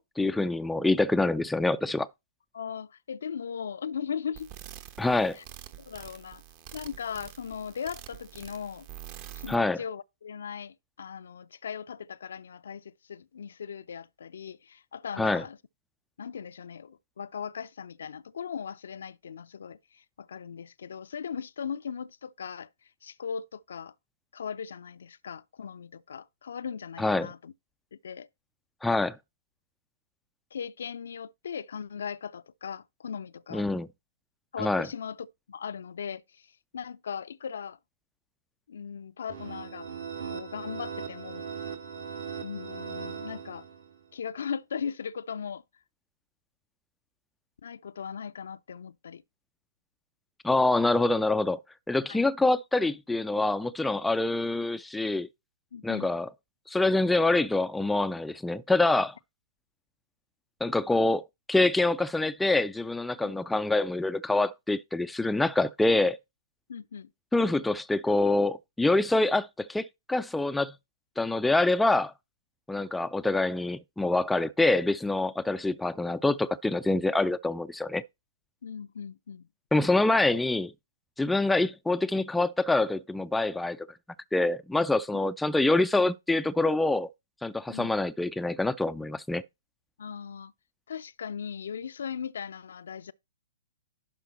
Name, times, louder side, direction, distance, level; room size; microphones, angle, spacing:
voice 1, 0.0-2.1 5.0-5.4 9.5-9.8 15.2-15.4 27.0-27.3 28.8-29.2 33.5-33.9 34.6-34.9 50.4-51.6 51.9-55.3 55.8-56.3 56.7-59.1 60.6-61.2 61.5-66.2 67.3-70.7 71.2-72.1 72.7-78.0 79.7-80.7 81.2-83.8 84.3-87.1 87.4-89.4, left 2 dB, 5° left, 0.4 m, -25 dB
voice 2, 2.5-4.5 5.0-5.4 5.8-6.4 6.7-8.9 9.3-15.6 16.2-22.7 23.0-23.9 24.3-27.5 28.0-28.3 30.5-33.7 34.5-37.8 38.7-39.9 40.3-41.5 42.4-43.6 44.1-45.6 47.6-49.2 52.1-52.2 55.7-56.1 63.2-63.6 66.7-67.1 78.6-79.5 87.7-87.9 90.0-90.5 90.9-93.1, left 7 dB, 65° left, 0.4 m, -38 dB
sound 1, 4.3-9.5, right 11 dB, 40° right, 1.0 m, -46 dB
sound 2, 39.3-44.0, right 7 dB, 60° right, 2.3 m, -39 dB
11.0 x 5.0 x 4.1 m
figure-of-eight pair, 115°, 0 cm